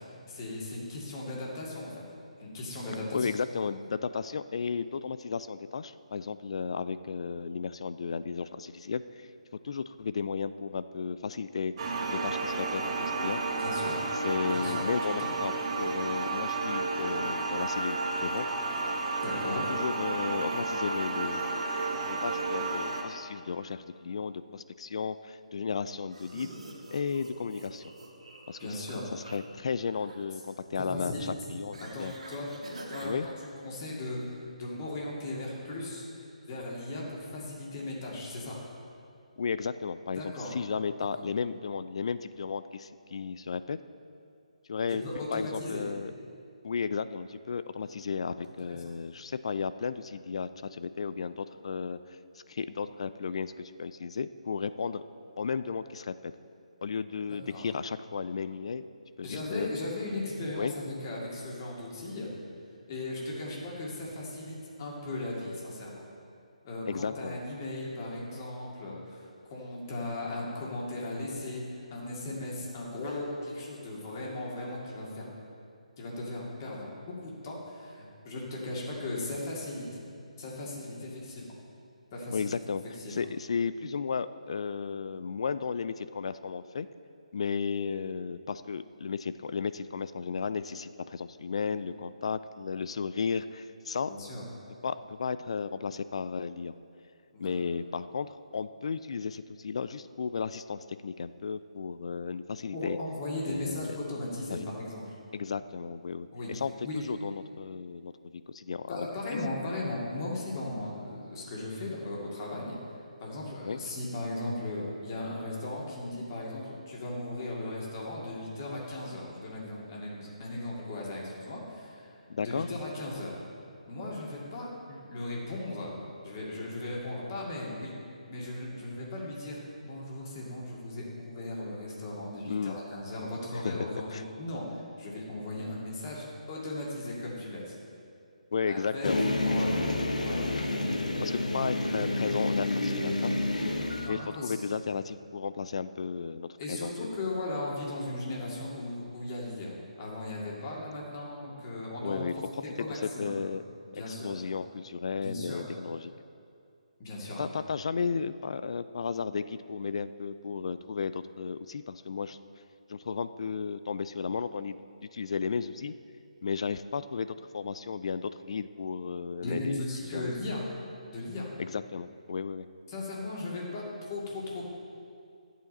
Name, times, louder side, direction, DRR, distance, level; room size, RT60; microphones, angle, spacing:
voice 1, 0.3-2.0 2.4-3.3 13.6-14.1 14.5-15.3 19.2-19.7 28.6-29.1 30.8-31.3 31.8-32.5 32.9-33.2 33.4-36.0 36.5-38.6 40.2-40.5 41.2-41.3 44.9-45.8 47.8-48.0 48.6-48.8 57.3-57.6 59.2-62.3 62.9-66.0 66.6-75.3 76.0-80.0 80.4-81.5 82.1-82.5 83.0-83.1 94.1-94.4 97.3-97.5 102.7-105.0 106.3-106.5 106.8-107.0 108.9-112.8 113.2-123.4 123.9-125.9 126.2-127.9 128.3-129.6 129.8-137.8 138.7-139.1 139.4-139.8 140.2-140.5 144.0-144.6 146.6-152.2 152.6-153.4 153.9-154.3 155.2-155.6 157.0-157.4 169.4-170.7 171.1-171.5 172.9-174.6, left 2 dB, 30° left, -4 dB, 2.2 m, -37 dB
voice 2, 3.1-9.3 9.6-13.4 14.1-15.5 15.8-18.5 19.7-26.5 26.9-27.9 28.5-28.8 29.1-31.1 31.5-32.1 33.0-33.3 39.4-43.8 44.7-46.1 46.6-52.0 52.5-55.0 55.4-56.3 56.8-58.9 59.2-59.7 60.6-60.7 66.9-67.4 82.3-82.8 83.1-86.9 87.3-94.1 94.8-96.7 97.4-103.0 103.4-103.9 104.5-104.7 105.3-109.1 113.6-113.8 122.3-122.7 132.5-132.8 133.6-134.2 138.5-139.8 141.2-143.3 144.1-147.1 152.0-152.4 152.8-153.6 153.9-156.1 157.4-162.4 162.9-164.7 165.1-165.9 166.4-167.3 167.5-170.3 171.6-172.7, left 5 dB, 50° left, 13 dB, 0.4 m, -34 dB
sound 1, 11.8-23.0, right 3 dB, 40° right, 1.2 m, -31 dB
sound 2, 26.1-29.4 29.7-30.2 31.7-33.1, right 2 dB, 60° right, 2.3 m, -46 dB
sound 3, 139.0-144.1, left 2 dB, 70° left, 1.0 m, -29 dB
13.0 x 8.3 x 4.2 m, 2.4 s
figure-of-eight pair, 145°, 4 cm